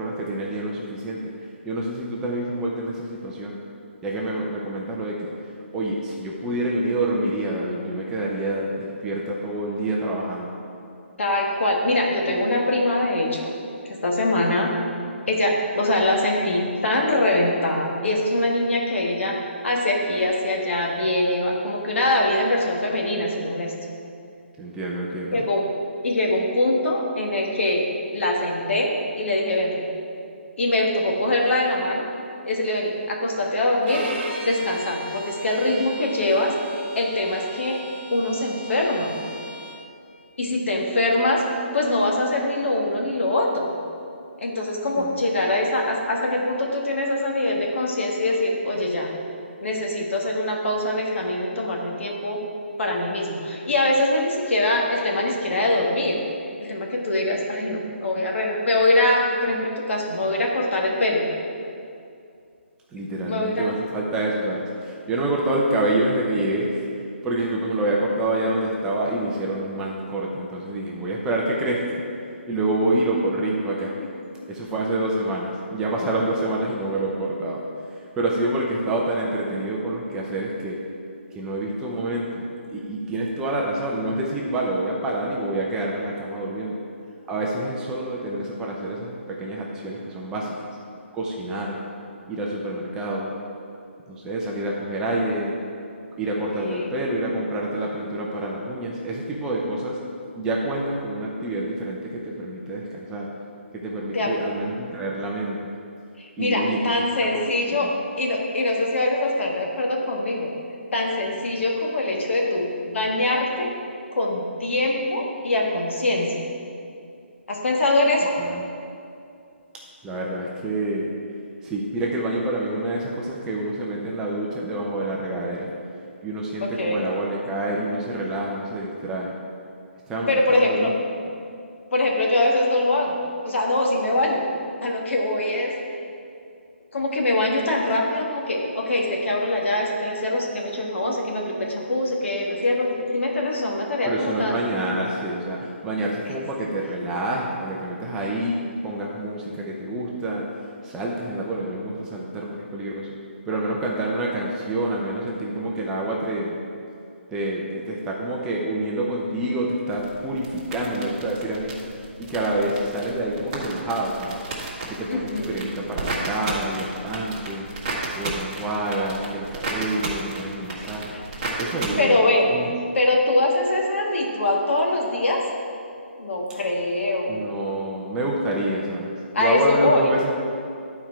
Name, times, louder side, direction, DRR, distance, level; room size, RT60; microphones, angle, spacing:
voice 1, 0.0-1.3 1.6-3.6 4.0-5.3 5.7-10.5 24.6-25.5 45.0-45.2 62.9-66.9 67.2-72.0 72.5-73.9 74.5-80.8 81.3-86.8 87.3-90.7 91.1-91.8 92.3-93.3 94.1-95.5 96.2-100.0 100.4-103.3 103.7-105.6 106.4-106.8 107.1-107.9 118.4-118.7 120.0-121.1 121.6-125.7 126.2-129.3 130.1-130.9 144.0-150.4 150.8-153.1 153.5-156.6 157.3-161.7 162.2-164.4 164.9-167.7 168.2-171.2 171.6-172.2 172.5-172.7 177.3-180.3, right 1 dB, 10° right, -2 dB, 0.6 m, -27 dB
voice 2, 11.2-13.5 13.9-14.7 15.3-19.4 19.6-23.7 25.3-25.6 26.0-27.8 28.1-29.9 30.6-32.1 32.4-34.0 34.4-37.8 38.1-39.2 40.4-41.4 41.7-43.7 44.4-49.1 49.6-52.4 52.8-56.2 56.6-61.3 63.3-63.8 96.5-96.9 104.1-104.3 106.2-107.9 108.2-110.5 110.9-113.7 114.1-116.4 117.5-118.3 126.6-127.1 130.3-130.9 131.9-133.1 133.4-134.4 134.8-135.7 136.9-144.7 165.1-165.5 170.8-171.0 172.0-172.6 172.9-175.5 176.2-177.3 179.3-180.1, left 1 dB, 70° left, -1 dB, 1.7 m, -23 dB
Bowed string instrument, 33.8-39.8, right 1 dB, 55° right, 1.8 m, -37 dB
sound 1, 159.9-171.9, right 2 dB, 30° right, 1.6 m, -33 dB
11.0 x 4.4 x 4.6 m, 2.4 s
hypercardioid pair, 165°, 7 cm